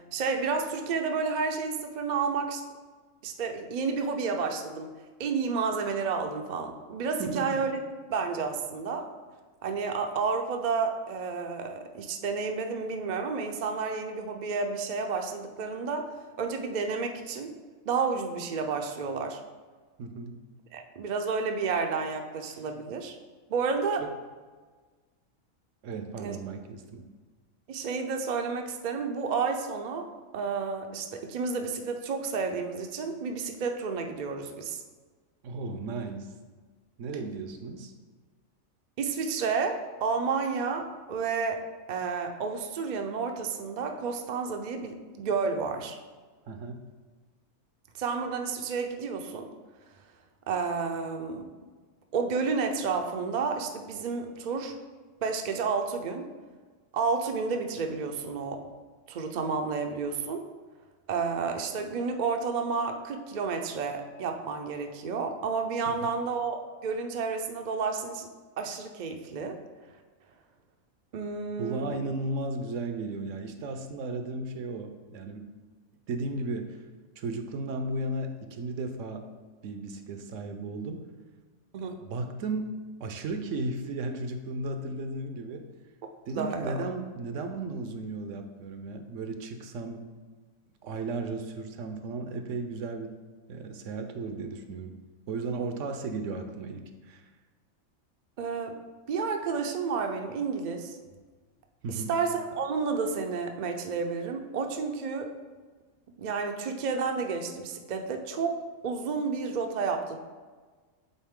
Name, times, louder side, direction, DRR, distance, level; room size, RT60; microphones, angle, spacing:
voice 1, 0.1-2.6 3.2-4.9 5.2-7.8 8.1-9.1 9.6-17.5 17.9-19.4 20.7-23.2 23.5-24.0 26.2-26.4 27.7-30.1 30.3-34.8 39.0-41.6 41.9-46.0 48.0-49.5 50.5-51.5 52.1-54.7 55.2-56.3 56.9-58.7 59.1-60.4 61.1-68.3 68.6-69.6 71.1-72.0 81.7-82.0 86.4-86.8 98.4-98.8 99.1-101.0 101.9-105.3 106.2-108.5 108.8-110.2, right 5 dB, 55° right, 4 dB, 0.5 m, -31 dB
voice 2, 20.0-20.4 24.0-24.1 25.8-27.1 35.4-36.3 37.0-37.9 46.5-46.8 65.9-66.0 71.6-75.5 76.1-76.8 77.2-79.2 79.6-81.0 81.8-82.7 83.0-85.6 86.3-90.1 90.8-93.1 93.5-95.0 95.3-97.2 101.8-102.1, right 3 dB, 70° right, 6 dB, 0.9 m, -35 dB
8.1 x 3.9 x 3.6 m, 1.4 s
omnidirectional pair, 1.4 m